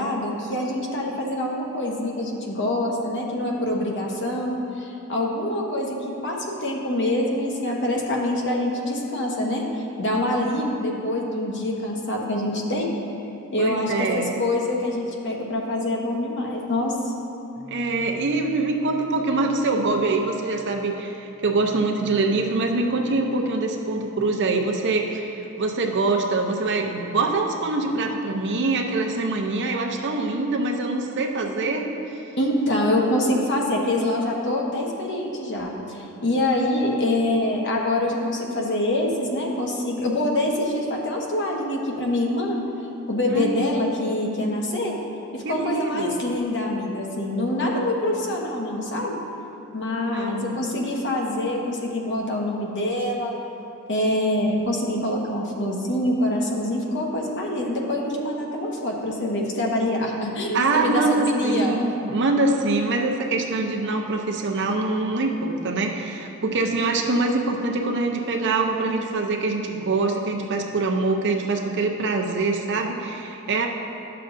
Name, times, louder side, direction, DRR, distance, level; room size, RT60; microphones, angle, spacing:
voice 1, 0.0-6.0 6.2-13.0 13.5-17.1 32.4-42.6 43.1-45.0 45.3-49.1 49.7-53.3 53.9-61.9, left 1 dB, 55° left, -1 dB, 1.0 m, -25 dB
voice 2, 13.6-14.4 17.7-31.9 43.3-43.5 45.4-46.2 50.1-50.6 60.5-73.7, right 3 dB, 55° right, 2 dB, 0.6 m, -24 dB
11.5 x 6.7 x 2.6 m, 2.8 s
head